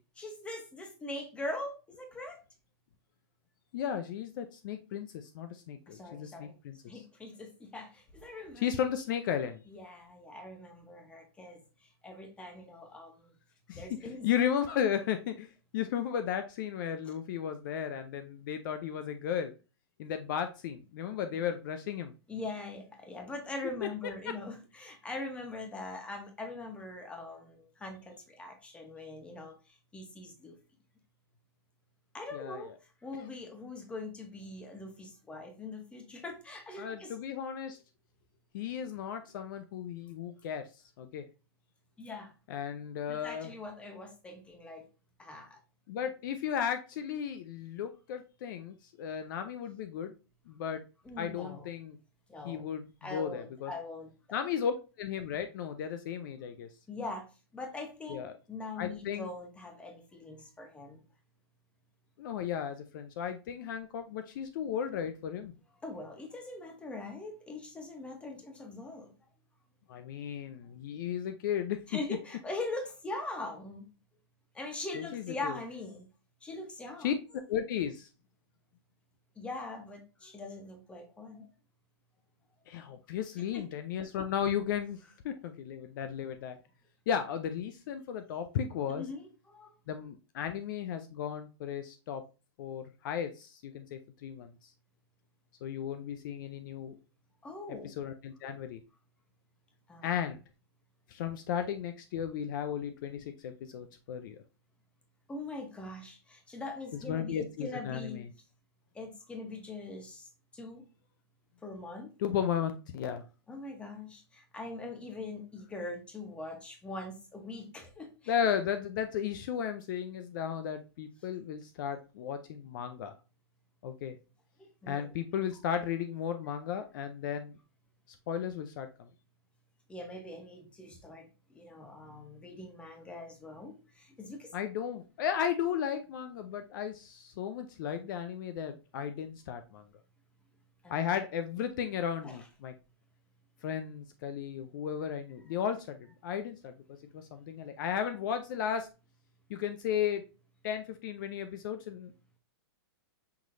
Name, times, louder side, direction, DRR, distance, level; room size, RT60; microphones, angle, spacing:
voice 1, 0.2-2.4 5.9-6.5 6.9-8.7 9.7-13.3 13.7-14.3 17.1-17.2 22.3-30.6 32.1-37.1 42.0-42.3 43.1-44.8 45.2-45.6 51.0-51.7 52.3-52.6 53.0-54.4 56.9-57.3 57.5-58.2 58.5-61.0 65.8-69.1 71.9-73.9 74.5-76.1 76.4-77.1 79.4-81.5 83.5-83.6 88.9-89.7 97.4-97.9 99.9-100.1 105.3-108.2 108.9-110.8 111.6-112.1 113.5-118.3 124.6-125.2 129.9-134.5 140.8-141.0 142.2-142.5, left 2 dB, 10° left, 4 dB, 0.8 m, -42 dB
voice 2, 3.7-6.8 8.6-9.6 13.7-19.5 20.0-22.1 32.3-32.7 36.8-37.8 38.5-40.7 41.0-41.2 42.5-43.5 45.9-50.1 50.5-50.8 51.2-52.0 52.4-53.7 54.3-56.7 58.1-58.3 58.8-59.3 62.2-65.5 69.9-71.8 74.9-75.6 77.0-77.1 77.5-78.1 82.7-86.6 87.1-89.0 89.9-92.2 92.6-94.7 95.6-97.0 97.8-98.8 100.0-100.4 101.1-104.4 107.1-108.3 112.2-113.2 118.3-123.1 123.8-124.2 124.9-127.5 128.3-129.1 134.5-139.8 140.9-142.7 143.6-146.7 147.1-148.9 149.5-150.2 150.6-152.1, left 8 dB, 50° left, 8 dB, 0.4 m, -35 dB
5.8 x 3.0 x 2.5 m, 0.33 s
hypercardioid pair, 145°, 14 cm